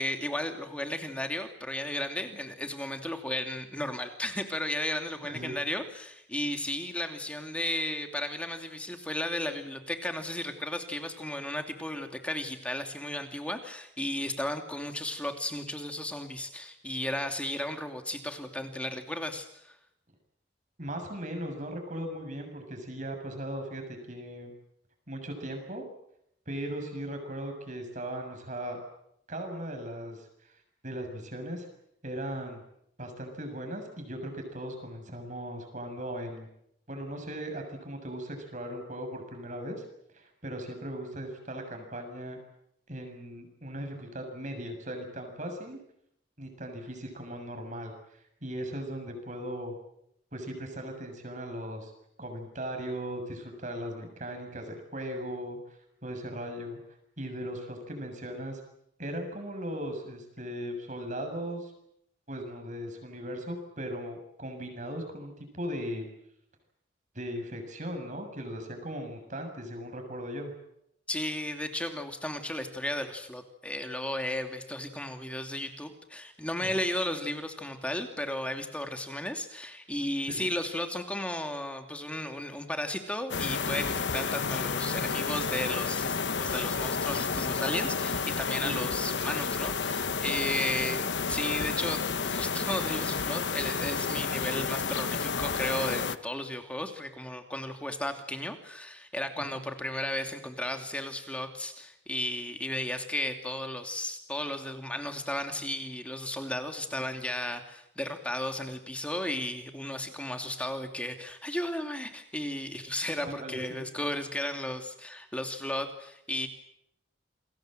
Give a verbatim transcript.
Eh, igual lo jugué en legendario, pero ya de grande. En, en su momento lo jugué en normal, pero ya de grande lo jugué en legendario. Y sí, la misión de... Para mí la más difícil fue la de la biblioteca. No sé si recuerdas que ibas como en una tipo de biblioteca digital, así muy antigua, y estaban con muchos flots, muchos de esos zombies. Y era seguir a un robotcito flotante, ¿la recuerdas? Más o menos, no recuerdo muy bien porque sí ya ha pasado, fíjate que mucho tiempo, pero sí recuerdo que estaban, o sea, cada una de las, de las misiones eran bastante buenas y yo creo que todos comenzamos jugando en, bueno, no sé a ti cómo te gusta explorar un juego por primera vez, pero siempre me gusta disfrutar la campaña en una dificultad media, o sea, ni tan fácil ni tan difícil como normal. Y eso es donde puedo pues sí, prestarle atención a los comentarios, disfrutar las mecánicas del juego, todo ese rayo. Y de los plots que mencionas, eran como los este, soldados, pues no de su universo, pero combinados con un tipo de, de infección, ¿no? Que los hacía como mutantes, según recuerdo yo. Sí, de hecho me gusta mucho la historia de los Flood. Eh, luego he visto así como videos de YouTube. No me he Ujú. leído los libros como tal, pero he visto resúmenes. Y sí, Sí. los Flood son como pues un, un- un parásito y pueden infectar tanto a los enemigos de los, pues, de los monstruos, estos, los aliens, y también a los humanos, ¿no? Eh, sí, de hecho, justo de los Flood el- es mi nivel más terrorífico, creo, de todos los videojuegos, porque como cuando lo jugué estaba pequeño. Era cuando por primera vez encontrabas así a los flots y, y veías que todos los, todos los de humanos estaban así, los de soldados estaban ya derrotados en el piso y uno así como asustado de que ¡ayúdame! Y, y pues era porque Ándale. descubres que eran los, los flot y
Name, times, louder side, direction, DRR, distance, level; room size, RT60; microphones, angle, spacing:
voice 1, 0.0-19.8 71.1-116.5, left 1 dB, 5° left, 5 dB, 2.7 m, -34 dB
voice 2, 5.2-5.5 20.8-24.5 25.1-25.8 26.5-28.8 29.3-30.6 30.8-31.7 32.0-32.6 33.0-36.5 36.9-39.8 40.1-42.4 42.9-45.8 46.4-49.8 50.3-51.9 52.2-55.6 56.0-56.8 57.2-58.6 59.0-61.7 62.3-66.1 67.2-70.5 76.6-76.8 80.3-80.5 88.6-88.9 99.4-99.5 113.2-113.9, equal, 45° right, 5 dB, 7.0 m, -38 dB
sound 1, 83.3-96.2, left 5 dB, 80° left, 1.1 m, -31 dB
29.0 x 22.0 x 7.8 m, 0.76 s
head